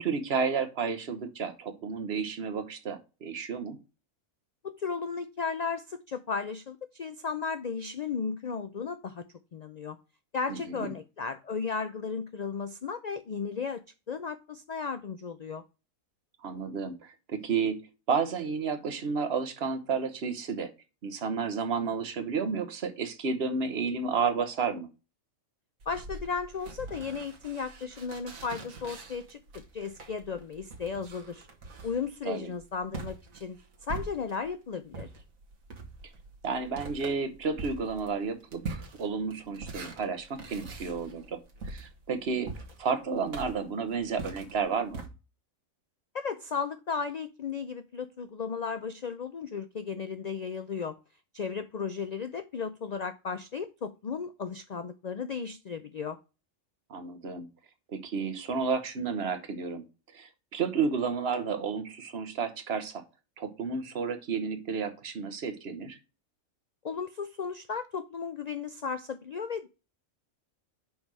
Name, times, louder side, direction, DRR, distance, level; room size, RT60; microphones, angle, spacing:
voice 1, 0.0-3.8 10.5-10.9 16.4-20.7 21.0-24.9 32.2-32.5 36.4-41.4 41.6-42.5 42.8-45.0 56.9-57.5 57.9-59.8 60.1-63.0 63.4-66.0, right 5 dB, 50° right, 9 dB, 1.2 m, -31 dB
voice 2, 4.6-9.2 9.5-10.0 10.3-13.8 14.1-15.6 25.9-29.4 29.7-31.5 31.8-35.1 46.1-51.0 51.3-56.2 66.8-69.7, left 5 dB, 85° left, 11 dB, 0.3 m, -35 dB
sound 1, 25.8-34.5 34.9-45.1, right 3 dB, 80° right, 1.9 m, -43 dB
5.4 x 4.7 x 6.0 m, 0.31 s
omnidirectional pair, 1.4 m